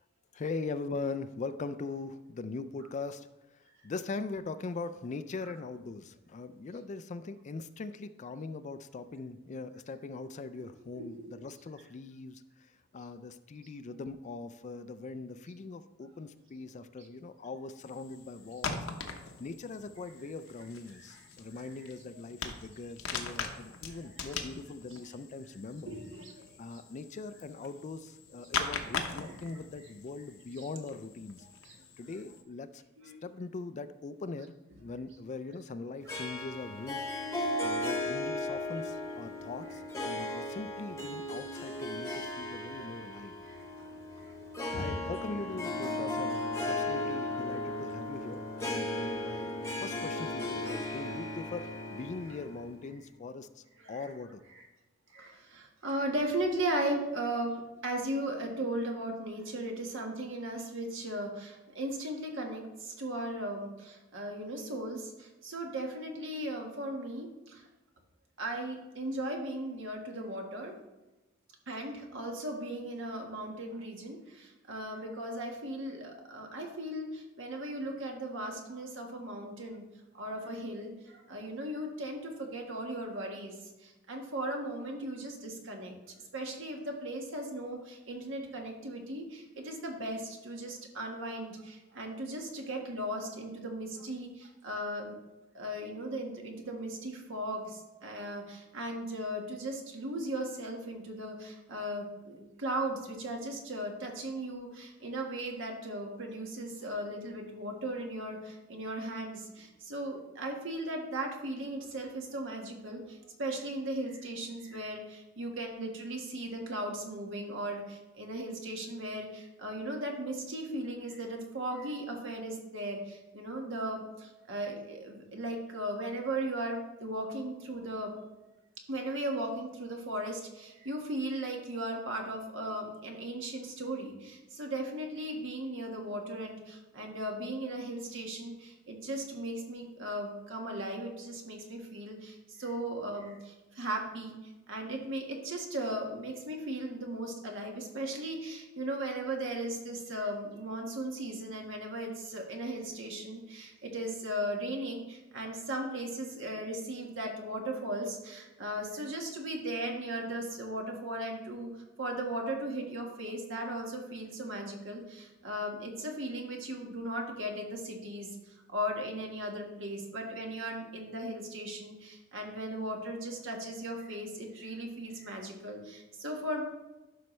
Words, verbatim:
Hey everyone, welcome to the new podcast. This time we are talking about nature and outdoors. Uh, you know, there is something instantly calming about stopping, you know, stepping outside your home, the rustle of leaves, uh, the steady rhythm of uh, the wind, the feeling of open space after, you know, hours surrounded by walls. Nature has a quiet way of grounding us, reminding us that life is bigger, slower, and even more beautiful than we sometimes remember. Uh, nature and outdoors uh, is about reconnecting with that world beyond our routines. Today, let's step into that open air when where you know sunlight changes our mood, uh, where greenery softens our thoughts, and where simply being outside can make us feel a little more alive. I welcome you to this podcast, and I'm absolutely delighted to have you here. And my first question for you is: do you prefer being near mountains, forests, or water? Uh, definitely, I uh, as you uh, told about nature, it is something in us which uh, instantly connects to our um, uh, you know souls. So definitely, uh, for me, I enjoy being near to the water and also being in a mountain region uh, because i feel uh, i feel whenever you look at the vastness of a mountain or of a hill, uh, you know you tend to forget all your worries, and for a moment you just disconnect, especially if the place has no internet connectivity. It is the best to just unwind and to just get lost into the misty um, uh, you know the into, into the misty fogs, uh, and uh, to just lose yourself into the uh, clouds which are just uh, touching you in a way that uh, produces a little bit water in your in your hands. So I feel that that feeling itself is so magical, especially in the hill stations where you can literally see the clouds moving, or in a hill station where uh, you know that misty feeling is there, that foggy affair is there. You know the uh, like uh, whenever you are walking through the whenever you're walking through the forest, you feel like you are part of um, an ancient story. So definitely being near the water and and uh, being in a hill station, it just makes me uh, come alive. It just makes me feel so um, happy, and it may it just uh, makes me feel the most alive, especially you know whenever there is this um, monsoon season, and whenever it's uh, in a hill station, it is uh, raining, and some places uh, receive that waterfalls. Uh, so just to be there near this waterfall and to for the water to hit your face, that also feels so magical. Um, it's a feeling which you do not get in the cities or in any other place, but when you are in the hill station and when the water just touches your face, it really feels magical. So for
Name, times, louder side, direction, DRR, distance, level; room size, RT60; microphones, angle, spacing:
voice 1, 0.3-3.3 3.5-18.9 19.4-25.9 26.6-31.5 32.0-32.8 33.2-34.5 34.8-37.0 37.6-43.3 44.8-48.4 48.7-49.5 49.8-54.4, left 3 dB, 35° left, 13 dB, 0.4 m, -41 dB
voice 2, 11.0-11.4 20.9-21.2 23.9-24.1 25.8-26.8 29.2-29.5 31.6-31.8 33.0-33.2 42.8-42.9 43.4-44.3 44.7-44.9 53.8-54.1 54.6-54.7 55.1-67.7 68.4-70.7 71.7-79.8 80.1-95.2 95.5-128.1 128.9-176.6, right 1 dB, 65° right, 1 dB, 1.5 m, -37 dB
sound 1, 17.8-32.4, left 5 dB, 80° left, 0.9 m, -41 dB
Harp, 36.1-52.8, left 1 dB, 15° left, 1.0 m, -36 dB
Bowed string instrument, 45.3-53.6, left 1 dB, 5° right, 1.3 m, -47 dB
11.5 x 5.6 x 3.2 m, 1.0 s
head